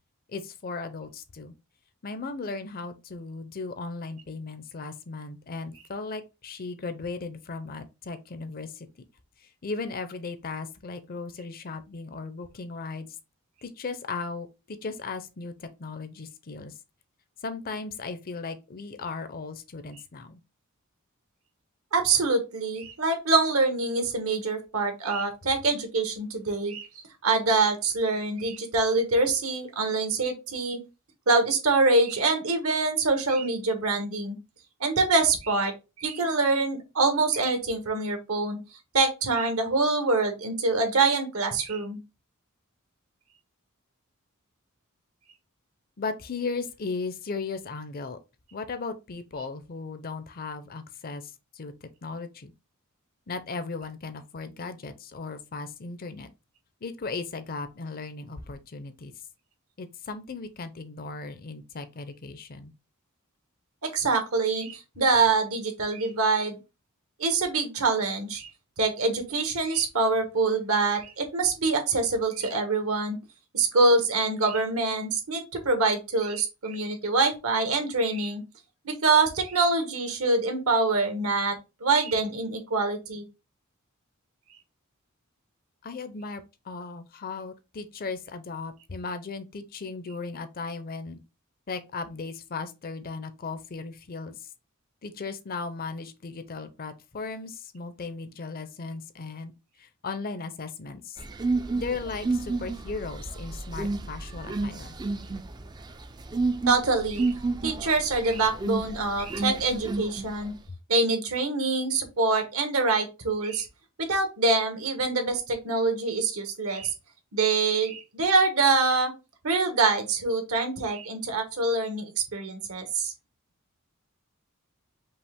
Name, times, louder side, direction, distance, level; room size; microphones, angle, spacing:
voice 1, 0.3-1.5 2.0-8.9 9.6-13.1 13.6-16.7 17.4-20.4 46.0-48.2 48.5-52.5 53.3-56.3 56.8-59.1 59.8-62.7 85.8-91.2 91.7-94.4 95.0-99.5 99.8-101.2 101.7-105.0, left 4 dB, 40° left, 0.5 m, -36 dB
voice 2, 21.9-26.9 27.2-30.8 31.3-34.4 34.8-35.7 36.0-38.6 38.9-42.0 63.8-66.6 67.2-68.5 68.8-73.2 73.5-78.4 78.8-83.3 106.7-107.3 107.6-110.5 110.9-113.7 114.0-116.9 117.3-119.1 119.4-123.1, right 3 dB, 80° right, 1.3 m, -25 dB
sound 1, 101.2-110.5, right 3 dB, 20° right, 0.3 m, -31 dB
5.4 x 2.4 x 3.5 m
head